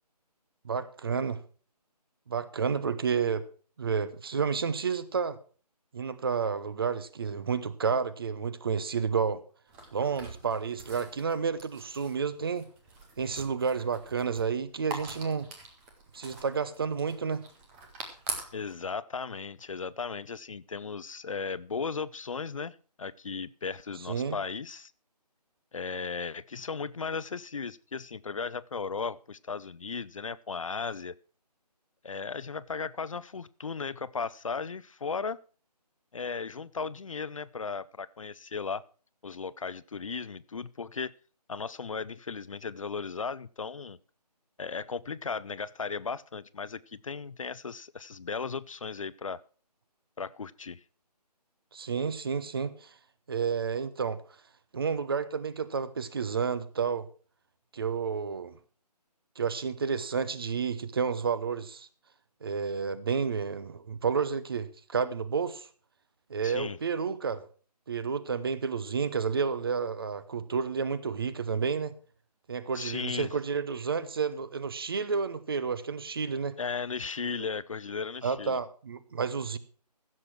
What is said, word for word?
Bacana, bacana, porque é, possivelmente você não precisa estar indo para lugares que é muito caro, que é muito conhecido, igual Londres, Paris. Lugar. Aqui na América do Sul mesmo tem, tem esses lugares bacanas aí que a gente não precisa estar gastando muito, né? Exatamente, exatamente. Assim, temos é, boas opções, né? Aqui perto do nosso Sim, país, é, que são muito mais acessíveis. Porque, assim, para viajar para a Europa, para os Estados Unidos, né? Para a Ásia, é, a gente vai pagar quase uma fortuna aí com a passagem, fora é, juntar o dinheiro, né? Para para conhecer lá os locais de turismo e tudo, porque a nossa moeda, infelizmente, é desvalorizada, então é, é complicado, né? Gastaria bastante. Mas aqui tem, tem essas, essas belas opções aí para para curtir. sim, sim, sim. É, então, um lugar também que eu estava pesquisando, tal, que eu, que eu achei interessante de ir, que tem uns valores é, bem, é, valores ali que, que cabe no bolso, é o Sim, Peru, cara. Peru também pelos Incas ali, a, a cultura ali é muito rica também, né? Tem a cordilheira, não sei se a sim. Cordilheira dos Andes é no, é no Chile ou é no Peru? Acho que é no Chile, né? É no Chile, é Cordilheira no Ah, Chile. tá. Mas os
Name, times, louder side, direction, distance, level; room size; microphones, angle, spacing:
voice 1, 0.6-1.4 2.3-3.4 3.8-5.4 5.9-9.4 9.9-12.7 13.2-15.5 16.1-17.4 24.1-24.4 51.7-52.9 53.3-54.2 54.7-57.1 57.7-58.6 59.4-61.9 62.4-65.7 66.3-67.4 67.9-71.9 72.5-76.6 78.2-79.6, right 6 dB, 35° right, 0.8 m, -30 dB
sound 1, 9.7-18.8, right 3 dB, 5° right, 0.6 m, -44 dB
voice 2, 18.5-24.9 25.7-31.2 32.0-35.4 36.1-38.8 39.2-41.1 41.5-44.0 44.6-49.4 50.2-50.8 66.4-66.8 72.7-73.3 76.6-78.6, left 5 dB, 50° left, 0.6 m, -36 dB
15.5 x 6.6 x 5.9 m
figure-of-eight pair, 160°, 21 cm